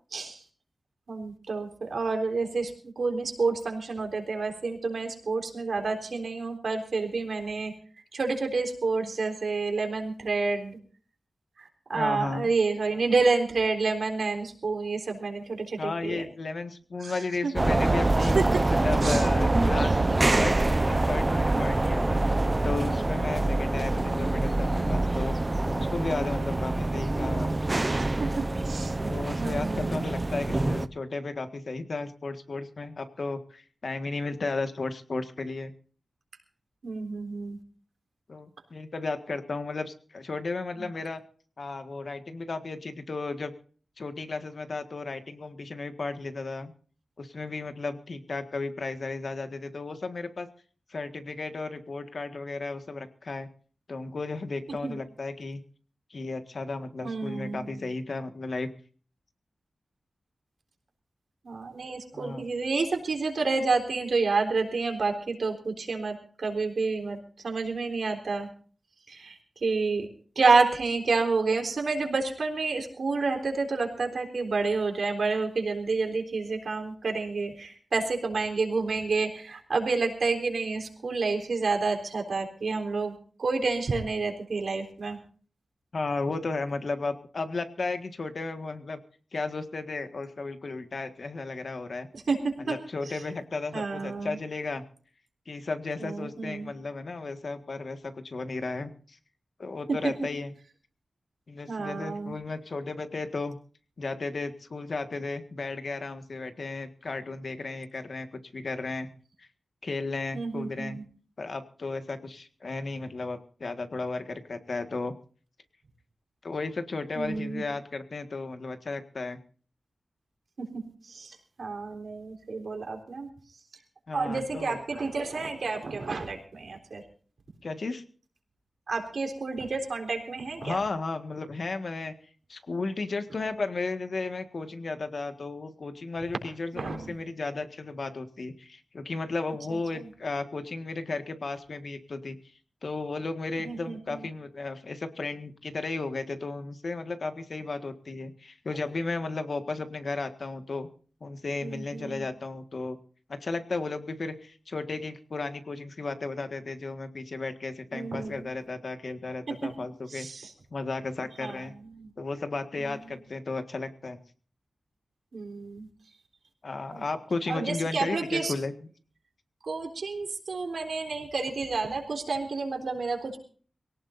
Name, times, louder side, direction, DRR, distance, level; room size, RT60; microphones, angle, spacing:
voice 1, 0.1-0.4 1.1-7.7 8.1-10.8 11.6-16.2 17.0-17.6 18.2-19.4 27.9-28.3 28.6-30.0 36.8-37.6 40.8-40.9 54.8-55.0 57.0-57.9 61.4-68.5 69.1-70.1 70.4-85.2 92.1-92.4 92.7-92.8 93.0-93.2 93.7-94.4 96.0-96.7 101.7-102.4 110.3-111.0 117.1-117.6 120.6-120.7 121.0-123.6 124.1-127.0 128.9-130.8 136.7-137.1 139.7-140.1 143.6-144.3 151.6-152.3 157.9-158.6 159.6-159.7 160.1-160.5 161.4-162.1 162.8-163.2 165.3-165.9 166.9-167.0 167.5-168.5 169.6-173.4, right 4 dB, 80° right, 3 dB, 3.9 m, -29 dB
voice 2, 11.9-12.5 15.8-18.3 18.8-20.0 20.3-22.2 22.6-25.3 25.7-27.6 29.0-35.7 38.3-41.2 41.6-43.5 44.0-46.7 47.2-50.5 50.9-53.5 53.9-55.6 56.1-58.7 62.1-62.4 85.9-89.0 89.3-92.1 92.6-94.8 95.4-99.2 99.6-100.5 101.5-103.6 104.0-109.1 109.4-109.5 109.8-111.0 111.4-115.1 116.4-119.4 124.1-124.8 127.6-128.0 130.6-132.1 132.5-142.4 142.8-150.9 151.2-153.0 153.3-160.3 160.7-161.7 162.2-164.2 166.6-168.7, left 3 dB, 60° left, 8 dB, 1.7 m, -34 dB
sound 1, 17.6-30.9, right 2 dB, 30° right, 0.8 m, -25 dB
23.5 x 17.5 x 2.6 m, 0.42 s
wide cardioid pair, 85°, 0 cm